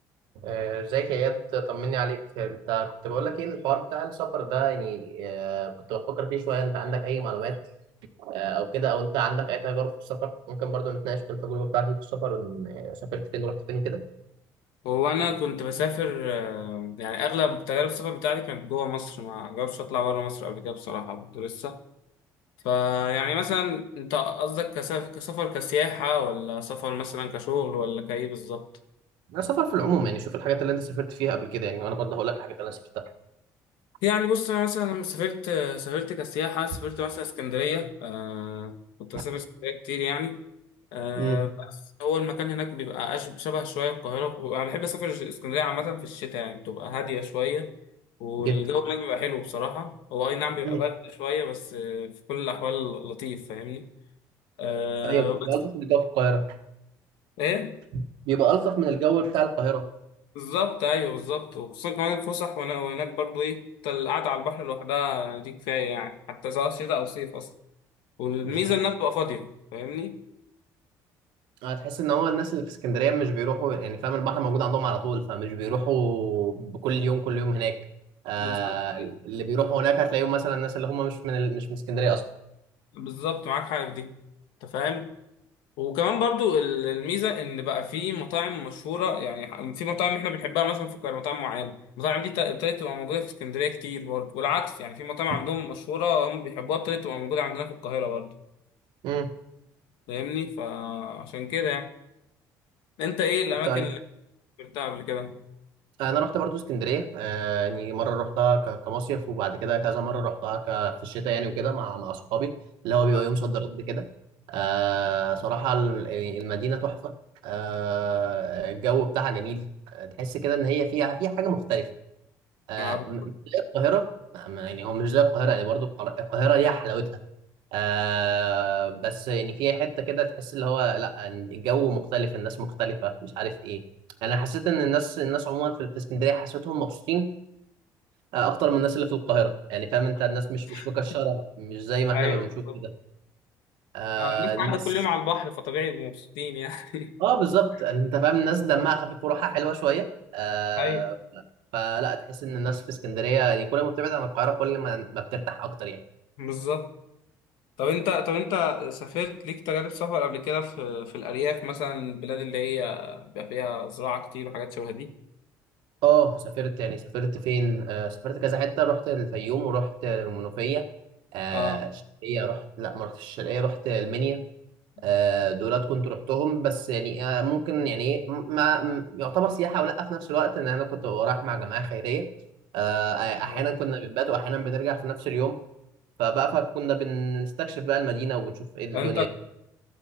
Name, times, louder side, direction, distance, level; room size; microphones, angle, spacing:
voice 1, 0.4-7.6 8.2-14.0 29.3-33.1 41.1-41.4 48.4-48.6 50.6-50.8 55.0-56.5 57.9-59.8 68.4-68.7 71.6-77.8 78.2-82.2 99.0-99.3 103.7-103.9 106.0-112.5 112.8-114.1 114.5-117.1 117.4-121.9 122.7-124.0 124.3-127.1 127.7-133.8 134.2-137.4 138.3-142.5 142.7-142.9 143.9-144.8 147.2-151.1 151.7-156.0 166.0-170.8 171.3-171.9 172.2-174.4 175.0-182.3 182.7-185.6 186.2-189.3, right 7 dB, 80° right, 1.6 m, -27 dB
voice 2, 14.8-21.8 22.6-28.6 34.0-38.7 39.0-40.4 40.9-41.7 42.0-47.7 48.2-53.9 54.6-55.4 57.4-57.8 60.3-67.5 68.2-70.1 78.4-79.1 82.9-84.1 84.6-85.1 85.8-98.3 100.1-101.9 103.0-104.0 104.6-105.4 113.1-113.2 122.8-123.0 140.7-140.9 142.1-142.8 144.2-147.1 150.8-151.0 156.4-156.9 157.8-165.1 171.5-171.9 183.4-183.6 188.9-189.3, left 8 dB, 85° left, 1.6 m, -29 dB
13.5 x 9.9 x 7.4 m
cardioid pair, 95°, 8 cm